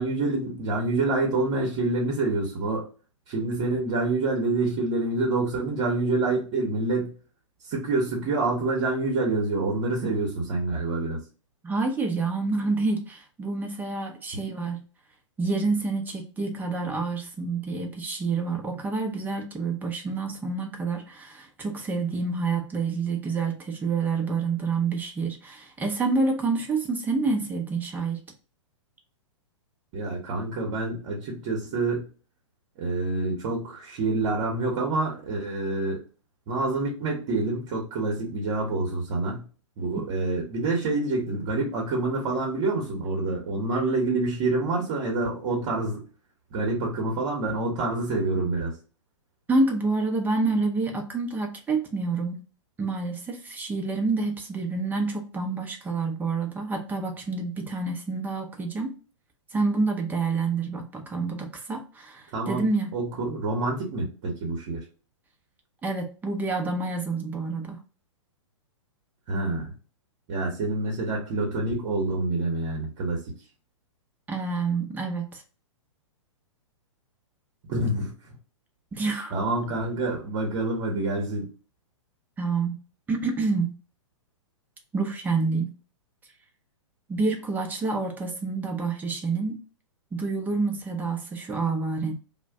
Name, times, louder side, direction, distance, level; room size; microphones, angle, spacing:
voice 1, 0.0-2.9 3.3-7.1 7.7-11.2 29.9-32.1 32.8-36.0 36.5-39.5 39.8-46.0 46.5-48.7 62.3-62.6 62.9-64.8 69.3-69.7 70.3-73.2 77.7-78.1 79.3-81.5, right 2 dB, 40° right, 0.9 m, -27 dB
voice 2, 11.6-14.8 15.4-28.2 49.5-52.4 52.8-58.9 59.5-62.9 65.8-67.8 74.3-75.4 78.9-79.3 82.4-82.8 83.1-83.7 84.9-85.7 87.1-89.6 90.1-92.1, right 3 dB, 10° right, 0.6 m, -28 dB
2.4 x 2.1 x 3.5 m
hypercardioid pair, 115°, 16 cm